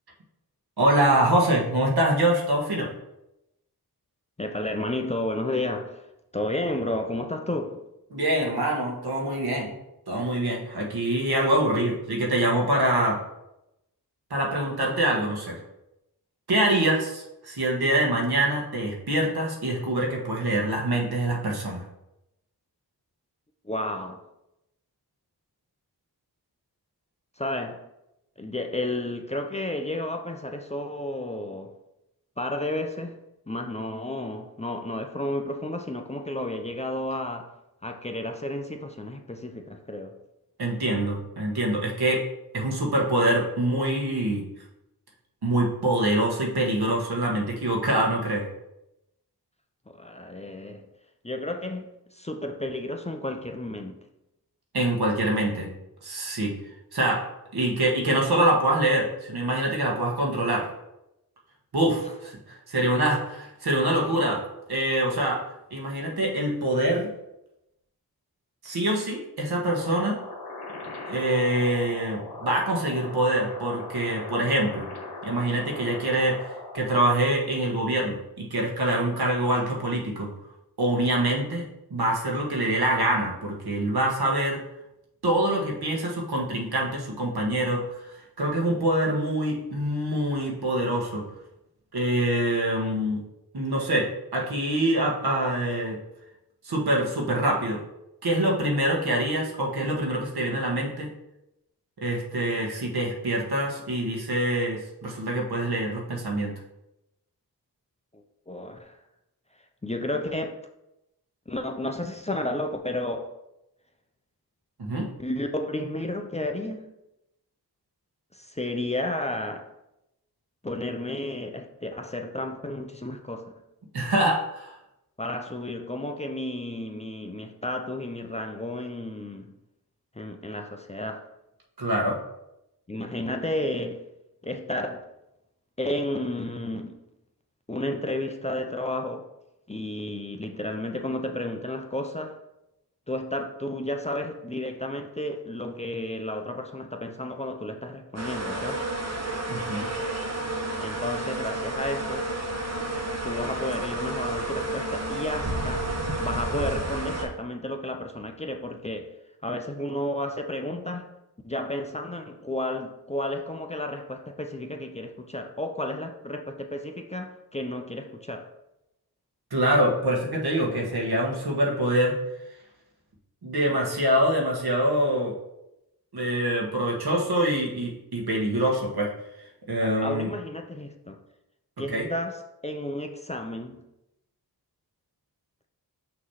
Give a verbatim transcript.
Hola José, ¿cómo estás, Josh? ¿Todo fino? Épale, hermanito, buenos días. ¿Todo bien, bro? ¿Cómo estás tú? Bien, hermano, todo muy bien, todo muy bien. Aquí algo aburrido, así que te llamo para, para preguntarte algo, José. ¿Qué harías si el día de mañana te despiertas y descubres que puedes leer las mentes de las personas? Wow. ¿Sabes? Ye- El, creo que he llegado a pensar eso par de veces, más no, no, no de forma muy profunda, sino como que lo había llegado a, a querer hacer en situaciones específicas, creo. Entiendo, entiendo. Es que es un superpoder muy, muy poderoso y peligroso en la mente equivocada, ¿no crees? Eh, yo creo que es súper peligroso en cualquier mente. En cualquier mente, sí. O sea, y que, y que no solo la puedas leer, sino imagínate que la puedas controlar. Uf, sería una, sería una locura. Eh, o sea, imagínate el poder, sí o sí, esa persona eh, va a conseguir poder, porque, por ejemplo, imagínate que ella quiere que trabaje en el gobierno y quiere escalar un cargo alto político. Obviamente va a hacer lo que le dé la gana, porque él va a saber todo lo que piensan sus contrincantes, sus compañeros. Creo que es un poder muy, muy poderoso. Eh, no sé, aquí a- a, eh, súper, súper rápido. ¿Qué es lo primero que harías o qué es lo primero que se te viene a la mente este, si te despiertas y dices, resulta que puedes leer los pensamientos? Wow. Yo creo que, no, no sé si sonará loco, pero Ujú. lo primero que haría sería ponerme este, a hacer trampa en muchísimas cosas para subir como que mi mi mi estatus y mi rango en, en, en la sociedad. Claro. Imagínate estar en una entrevista de trabajo y literalmente cuando te pregunten las cosas, tú, estar, tú ya sabes directamente lo que la otra persona está pensando cuando tú le estás respondiendo, ¿sabes? Ujú. Entonces, gracias a eso, tú vas a poder ir mejorando tu respuesta y hasta vas a poder responder exactamente lo que la persona quiere, porque a veces uno hace preguntas ya pensando en cuál, cuál es como que la respuesta específica que quiere escuchar o cuál es la respuesta específica que no quiere escuchar. Claro, por eso es que te digo que sería un superpoder demasiado, demasiado eh, provechoso y, y- y peligroso, pues. A- Ahora Eh, imagínate esto, que ok. estás en un examen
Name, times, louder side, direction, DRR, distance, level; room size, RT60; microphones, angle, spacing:
voice 1, 0.8-2.9 8.1-9.7 10.1-13.2 14.3-15.6 16.5-21.8 40.6-42.2 42.5-44.5 45.4-48.5 54.7-55.7 56.0-56.5 56.9-57.3 57.5-60.7 61.7-64.4 64.7-65.4 65.7-67.1 68.6-70.2 71.1-74.9 75.2-76.5 76.7-80.3 80.8-84.6 85.2-91.2 91.9-93.2 93.5-96.0 96.6-97.8 98.2-101.1 102.0-106.5 114.8-115.1 123.9-124.7 131.8-132.2 149.5-149.9 169.5-172.2 173.4-175.3 176.1-179.1 179.7-180.3 181.9-182.1, right 1 dB, 80° right, -1 dB, 1.5 m, -25 dB
voice 2, 4.4-6.1 6.3-7.8 23.6-24.2 27.4-27.8 28.4-31.7 32.4-33.2 33.5-37.5 37.8-40.2 49.9-50.9 51.2-54.0 62.0-62.1 64.1-64.2 108.1-109.0 109.8-110.6 111.5-113.4 115.2-116.9 118.3-119.7 120.6-123.5 125.2-129.5 130.2-131.2 132.9-134.0 134.4-135.0 135.8-137.0 137.7-139.3 139.7-142.4 143.1-148.8 150.8-152.3 153.2-155.9 156.2-159.1 159.4-161.1 161.4-168.5 179.8-181.2 181.8-183.8, left 1 dB, 15° left, 4 dB, 0.6 m, -32 dB
sound 1, 69.8-76.8, left 2 dB, 80° left, 1.2 m, -39 dB
sound 2, 148.2-157.3, right 2 dB, 45° right, 1.2 m, -30 dB
5.9 x 3.2 x 5.7 m, 0.88 s
wide cardioid pair, 70°, 38 cm